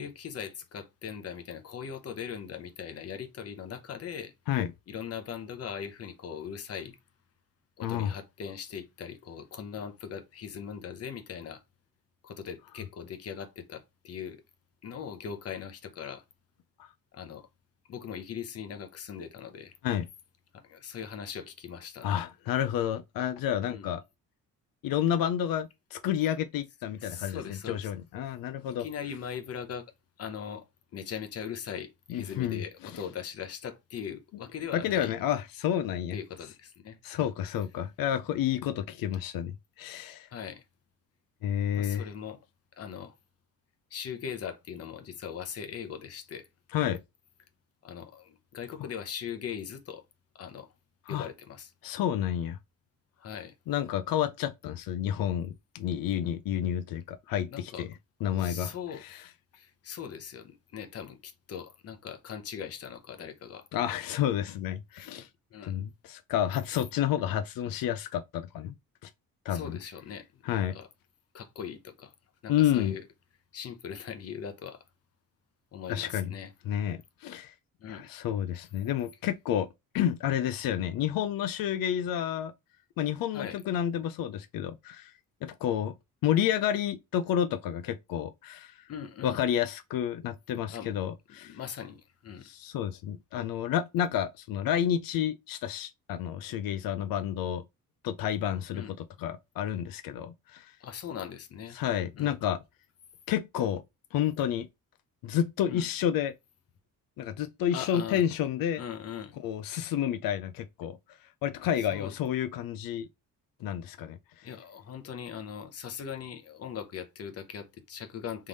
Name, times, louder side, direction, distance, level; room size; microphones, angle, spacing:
voice 1, 0.0-4.3 4.9-7.0 7.8-11.6 12.2-14.4 14.8-16.2 17.1-17.5 17.9-19.7 20.5-22.3 23.7-23.9 27.0-27.9 28.7-29.9 30.2-30.6 30.9-35.1 36.1-37.3 40.3-40.6 41.7-42.4 42.8-43.1 43.9-46.5 47.8-50.0 50.3-50.7 51.1-51.7 53.2-53.5 57.5-57.8 58.4-59.0 59.5-63.7 65.2-65.8 69.5-70.9 71.3-72.1 72.4-73.0 73.5-74.8 75.7-76.5 77.8-78.1 83.3-83.6 88.9-89.4 90.7-90.9 91.4-92.4 98.7-98.9 100.8-101.8 102.2-102.3 105.7-105.9 107.7-108.2 108.8-109.3 111.9-112.1 114.4-118.5, left 8 dB, 45° left, 0.9 m, -40 dB
voice 2, 7.8-8.1 16.8-16.9 19.8-20.1 22.0-24.0 24.8-28.9 32.1-32.6 34.7-36.2 37.0-40.3 41.4-42.1 46.7-47.0 51.1-51.3 51.8-52.6 53.7-57.9 58.2-59.3 63.7-65.3 65.6-68.7 69.0-69.1 69.5-69.8 70.4-70.8 72.5-73.0 75.9-76.3 76.7-77.5 77.9-79.7 79.9-82.5 83.0-85.1 85.4-85.9 86.2-88.8 89.2-91.6 92.4-97.6 98.0-100.7 101.7-102.6 103.3-103.8 104.1-104.7 105.2-106.3 107.2-108.8 109.4-111.0 111.4-113.1 113.6-114.2, left 10 dB, 85° left, 0.5 m, -30 dB
3.7 x 3.2 x 3.8 m
cardioid pair, 175°, 33 cm